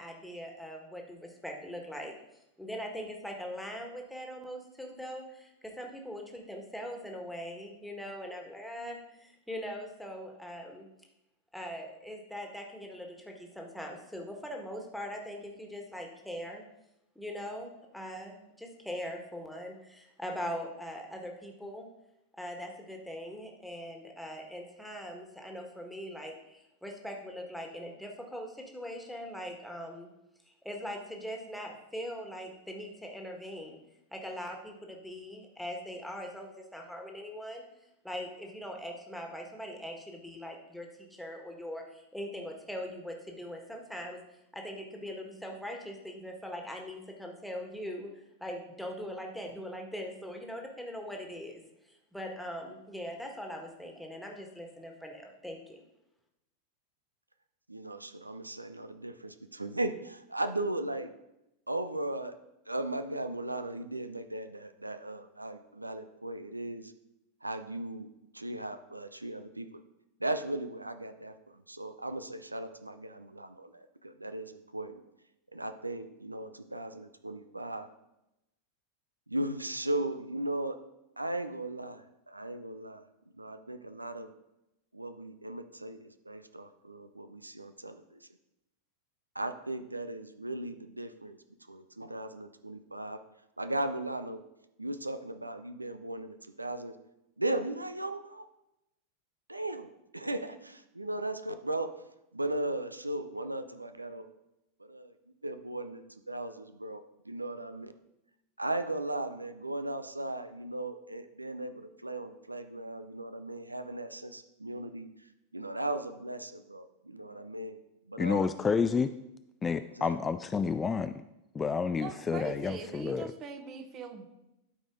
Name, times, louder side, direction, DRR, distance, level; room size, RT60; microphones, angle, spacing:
voice 1, 0.0-2.1 2.6-10.9 11.5-16.6 17.1-21.9 22.4-30.1 30.6-33.8 34.1-37.6 38.0-44.2 44.5-55.8, equal, ahead, 1 dB, 1.6 m, -41 dB
voice 2, 57.7-61.1 61.7-62.4 62.7-66.9 67.4-68.1 68.3-69.8 70.2-75.0 75.5-77.9 79.3-80.8 81.2-83.1 83.3-84.3 84.9-88.3 89.3-91.4 91.7-93.2 93.6-94.4 94.8-97.0 97.4-98.5 99.5-99.9 100.1-104.3 104.8-105.1 105.4-107.9 108.6-117.8 118.0-118.5 120.0-120.2, right 1 dB, 85° right, 10 dB, 0.5 m, -37 dB
voice 3, 118.2-119.1 119.6-121.2 121.5-123.3, left 5 dB, 15° left, 10 dB, 0.3 m, -30 dB
voice 4, 122.0-124.2, right 5 dB, 30° right, 7 dB, 1.1 m, -41 dB
12.5 x 4.9 x 3.7 m, 0.90 s
figure-of-eight pair, 90°, 0 cm